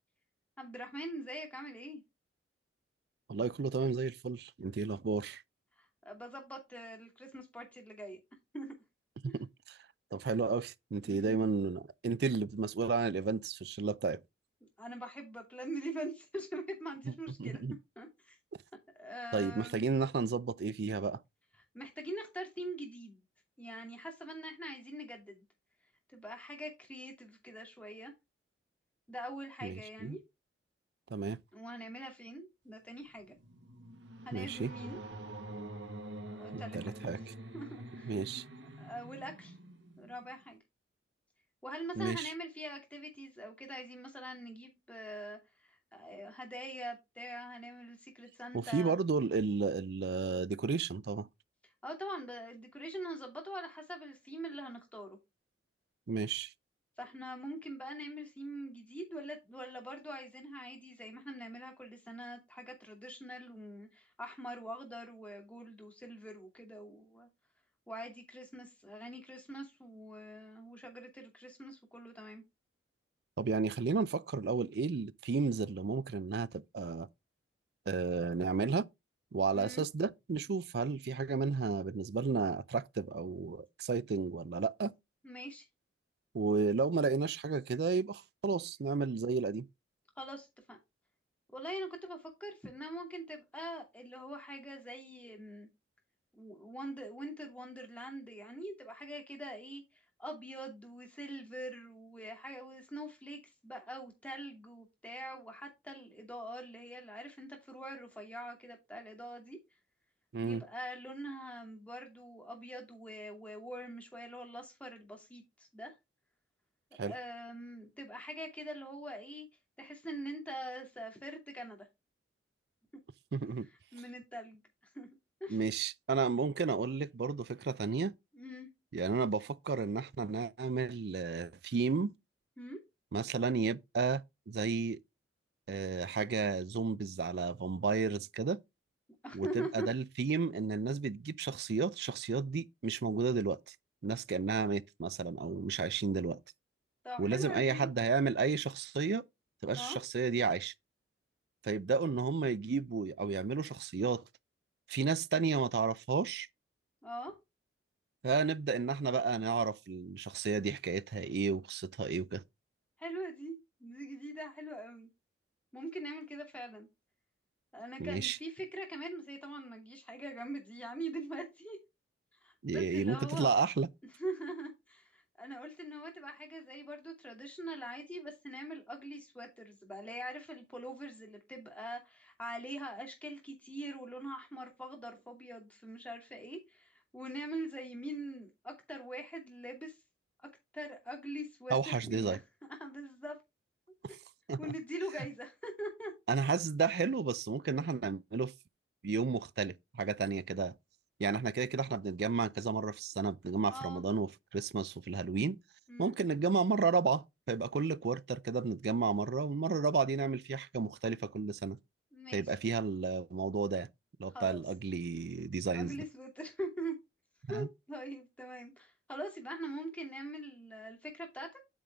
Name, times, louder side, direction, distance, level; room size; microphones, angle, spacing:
voice 1, 0.6-2.0 5.8-8.2 8.5-8.7 11.0-11.5 14.8-17.6 18.0-18.4 19.0-19.9 21.7-23.2 23.6-25.4 26.1-28.1 29.1-30.2 31.5-33.4 34.3-35.0 36.3-37.1 37.5-38.2 38.8-39.6 40.0-40.6 41.6-48.9 51.8-55.2 57.0-67.3 67.9-72.4 79.5-79.8 85.2-85.6 90.2-90.8 91.5-95.7 96.3-99.8 100.2-109.6 110.4-115.9 117.1-119.5 119.8-121.9 123.9-124.6 124.9-125.1 125.4-125.6 128.3-128.7 132.6-132.8 139.2-139.9 147.0-147.9 149.8-150.0 157.0-157.3 163.0-165.1 165.7-166.9 167.7-171.8 172.4-173.6 174.2-190.0 190.7-192.4 192.7-193.4 194.1-194.2 194.6-196.1 203.7-204.0 205.9-206.1 212.1-212.5 214.3-214.6 215.7-217.0 217.5-221.6, right 1 dB, 10° left, 2.4 m, -44 dB
voice 2, 3.3-5.4 9.2-9.3 10.1-14.2 17.4-17.8 19.3-21.2 29.6-30.2 31.1-31.4 34.3-34.7 36.5-37.3 38.0-38.4 42.0-42.3 48.5-51.3 56.1-56.5 73.4-77.1 77.9-78.9 79.3-84.9 86.3-89.7 110.3-110.6 117.0-117.1 123.3-123.7 125.5-128.1 128.9-132.1 133.1-135.0 135.7-138.6 139.3-143.7 144.0-146.4 147.2-149.2 149.6-150.7 151.6-154.2 154.9-156.5 158.2-162.4 168.0-168.4 172.6-173.9 191.7-192.4 194.5-194.7 196.3-198.5 199.0-200.7 201.2-205.6 206.0-211.8 212.3-213.9 214.2-216.0 217.5-217.7, right 5 dB, 60° right, 0.4 m, -32 dB
sound 1, 33.1-40.4, right 1 dB, 85° right, 1.4 m, -47 dB
8.8 x 5.2 x 3.4 m
head